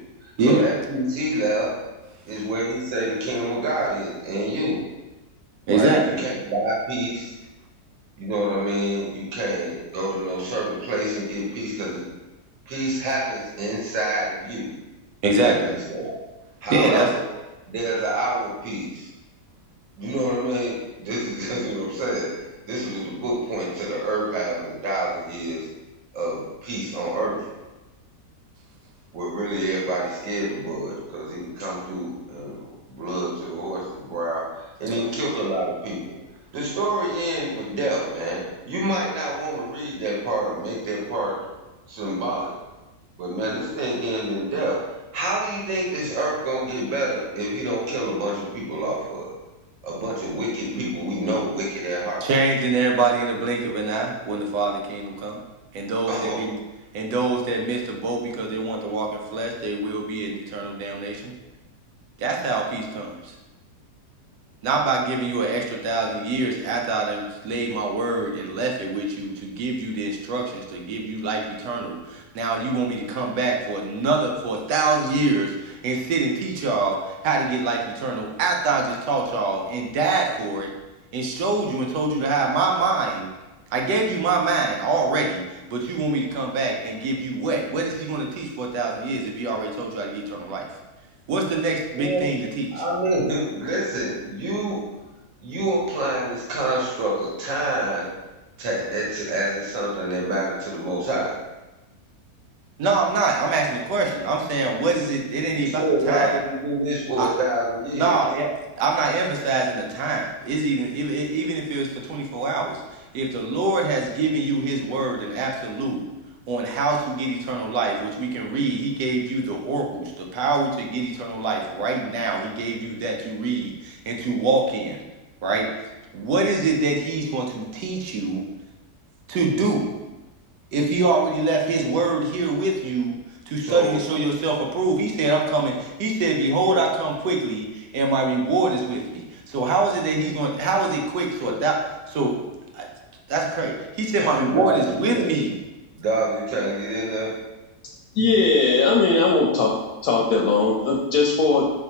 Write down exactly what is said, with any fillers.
So Yeah. that P T there is where he say the kingdom of God is, and you. Right? Exactly. You can't buy peace. You know what I mean? You can't go to no certain place and get peace because peace happens inside of you. Exactly. However, yeah, there's an outward peace. You know what I mean? This is, this is what I'm saying. This is what the book points to, the earth having a thousand years of peace on earth. Where really everybody's scared of Bud because he come through uh, blood to the horse's brow and he killed a lot of people. The story ends with death, man. You might not want to read that part or make that part symbolic, but man, this thing ends in death. How do you think this earth gonna get better if you don't kill a bunch of people off of it? A bunch of wicked people we know wicked at heart. Changing everybody in the blink of an eye when the Father Kingdom come. And those oh. that be, and those that miss the boat because they want to walk in flesh, they will be in eternal damnation. That's how peace comes. Not by giving you an extra thousand years after I done laid my word and left it with you to give you the instructions to give you life eternal. Now you want me to come back for another, for a thousand years and sit and teach y'all how to get life eternal after I just taught y'all and died for it and showed you and told you to have my mind. I gave you my mind already, but you want me to come back and give you what? What is he going to teach for a thousand years if he already told you how to get eternal life? What's the next big thing to teach? I mean, listen, you you applying this construct of time to, to, as something that matters to the Most High. No, I'm not. I'm asking a question. I'm saying, what is it? It ain't about the time. This for a thousand years. No, I'm not emphasizing the time. It's even, even even if it was for twenty-four hours. If the Lord has given you His word and absolute on how to get eternal life, which we can read, He gave you the oracles, the power to get eternal life right now. He gave you that to read and to walk in, right? What is it that He's going to teach you to do? If He already left His word here with you to study and show yourself approved, He said, I'm coming. He said, behold, I come quickly, and my reward is with me. So how is it that He's going, how is it quick? So that, so that's crazy. He said, my reward is with me. Dog, you trying to get in there? Yeah, I mean, I won't talk, talk that long. Just for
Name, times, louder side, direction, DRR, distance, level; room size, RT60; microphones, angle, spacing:
voice 1, 0.2-1.8 2.3-4.8 5.7-7.3 8.2-12.0 12.7-14.7 15.2-16.1 16.6-17.2 17.7-19.1 20.0-22.3 22.7-25.7 26.1-27.4 29.1-36.1 36.5-41.4 41.9-42.6 43.2-44.8 45.1-49.3 49.8-52.3 56.1-56.4 92.0-92.3 92.7-94.8 95.4-98.1 98.6-101.3 105.6-108.2 133.6-134.0 144.2-145.3 146.0-147.3, right 1 dB, 55° right, -3 dB, 1.2 m, -27 dB
voice 2, 5.7-6.2 15.2-15.6 16.7-17.1 34.9-35.0 50.7-50.8 52.2-55.4 55.7-56.6 56.9-61.3 62.2-63.3 64.6-80.7 81.1-83.3 83.7-90.7 91.3-92.8 102.8-106.4 107.2-107.3 107.9-108.5 108.8-116.0 116.5-125.0 125.4-125.9 126.1-128.4 129.3-129.9 130.7-133.1 133.5-141.8 142.1-142.4 142.7-142.9 143.3-145.5, right 3 dB, 85° right, 1 dB, 1.2 m, -24 dB
voice 3, 148.2-149.7 150.0-151.7, left 4 dB, 70° left, -2 dB, 0.9 m, -19 dB
5.6 x 2.6 x 2.7 m, 1.1 s
omnidirectional pair, 1.8 m